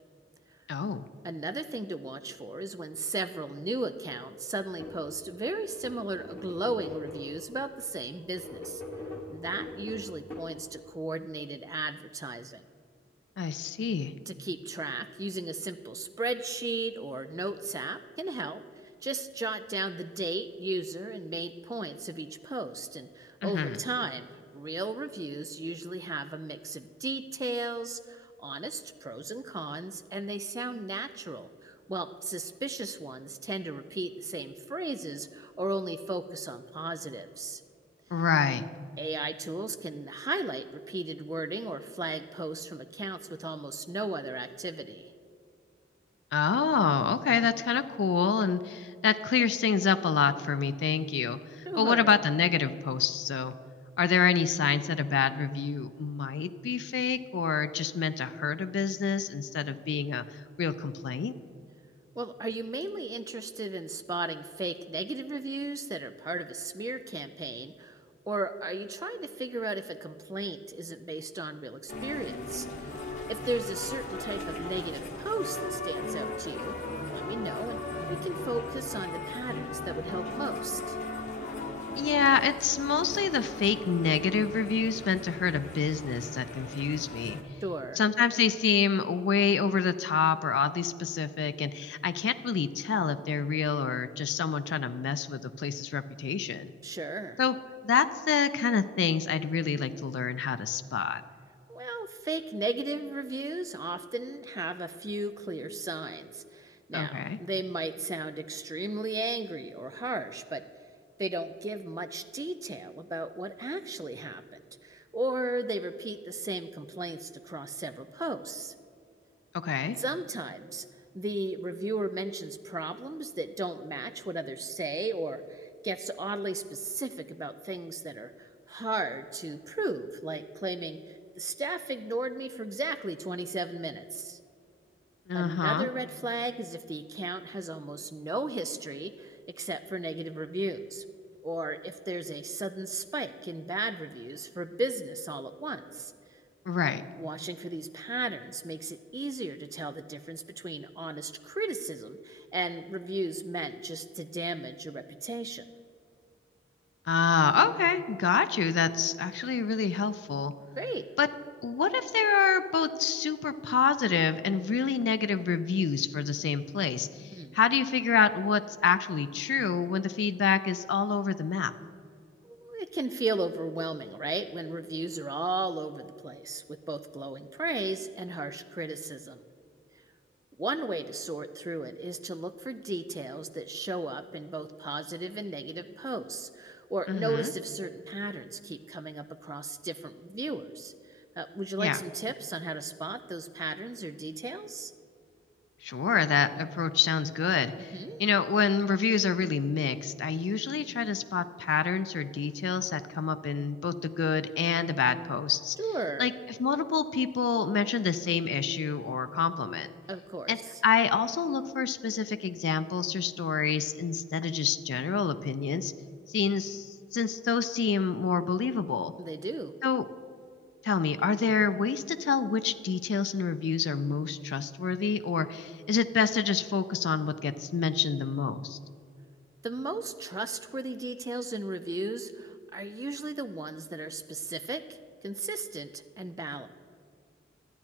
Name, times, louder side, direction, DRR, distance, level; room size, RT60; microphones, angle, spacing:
voice 1, 0.7-1.1 13.4-14.1 23.4-23.8 38.1-38.7 46.3-51.4 51.8-53.5 54.0-60.2 60.6-61.3 82.0-87.4 88.0-96.7 97.4-97.5 97.8-101.2 106.9-107.4 119.6-120.0 135.3-135.9 146.7-147.0 157.1-160.5 161.2-161.3 161.6-171.7 187.1-187.5 191.8-192.0 195.8-205.8 206.2-206.3 206.6-209.9 210.5-210.6 210.8-215.9 216.3-219.1 219.8-220.1 220.8-228.8, left 6 dB, 90° left, 12 dB, 0.4 m, -27 dB
voice 2, 1.2-8.8 9.3-12.6 14.3-24.3 24.5-37.6 39.0-45.1 51.7-52.2 62.2-68.0 68.3-73.0 73.3-76.7 77.1-77.8 78.1-81.0 87.6-88.0 96.8-97.4 101.7-110.6 111.2-114.4 114.8-118.7 120.0-120.9 121.1-134.4 135.3-141.0 141.4-146.4 147.2-155.7 160.8-161.0 167.3-167.6 172.4-179.4 180.6-194.9 197.8-198.2 205.8-206.3 210.1-210.5 219.2-219.7 229.6-236.7, right 2 dB, 20° right, 11 dB, 0.4 m, -35 dB
sound 1, 4.6-5.1 5.6-7.5 8.2-10.9, left 2 dB, 10° left, 1.8 m, -42 dB
sound 2, 71.9-87.4, left 2 dB, 40° left, 0.9 m, -37 dB
12.0 x 9.5 x 4.4 m, 2.5 s
head